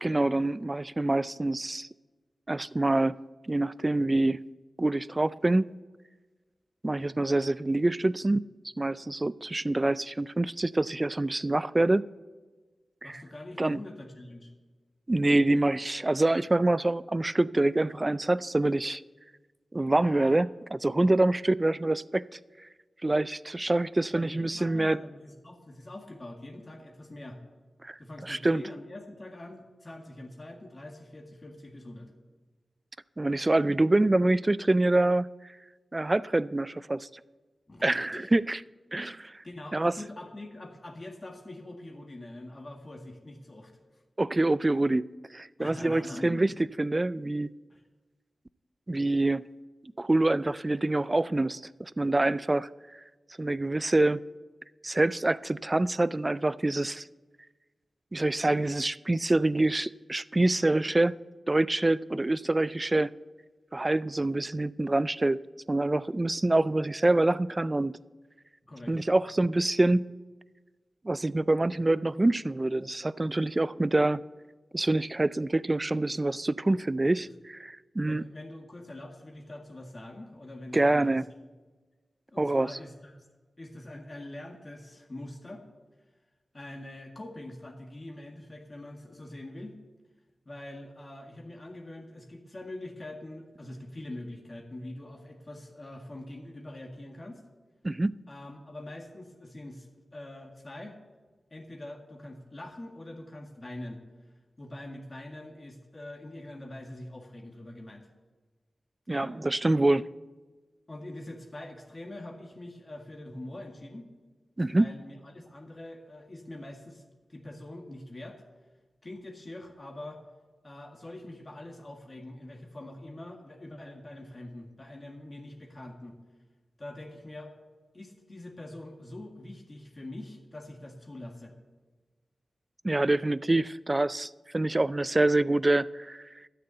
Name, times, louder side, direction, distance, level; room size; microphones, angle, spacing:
voice 1, 0.0-1.9 2.5-3.2 3.5-4.4 4.8-5.7 6.8-8.4 8.8-12.0 13.0-13.2 13.6-13.8 15.1-19.0 19.7-22.3 23.0-25.0 27.8-28.0 28.3-28.6 33.2-35.3 35.9-37.1 37.8-38.6 38.9-39.4 39.7-39.9 44.2-45.1 45.3-46.5 46.8-47.5 48.9-49.4 50.0-52.7 53.4-54.2 54.8-57.0 58.1-61.2 61.5-63.1 63.7-65.4 65.7-67.9 68.9-70.1 71.0-74.2 74.7-78.2 80.7-81.3 82.4-82.8 97.8-98.1 109.1-110.1 114.6-114.9 132.8-136.2, right 2 dB, 25° right, 0.3 m, -26 dB
voice 2, 13.0-14.5 19.9-20.4 24.1-27.4 28.0-32.1 37.7-38.3 39.4-44.0 45.6-46.5 47.7-47.8 68.6-69.1 76.7-76.8 78.0-81.2 82.3-83.3 83.6-85.6 86.5-89.7 90.5-97.4 98.3-101.0 101.5-104.0 104.6-108.1 109.1-109.3 110.9-114.1 114.7-118.4 119.0-120.2 120.6-126.2 126.8-127.5 127.9-131.5, left 1 dB, 35° left, 1.7 m, -44 dB
12.5 x 6.8 x 8.8 m
wide cardioid pair, 75°, 0 cm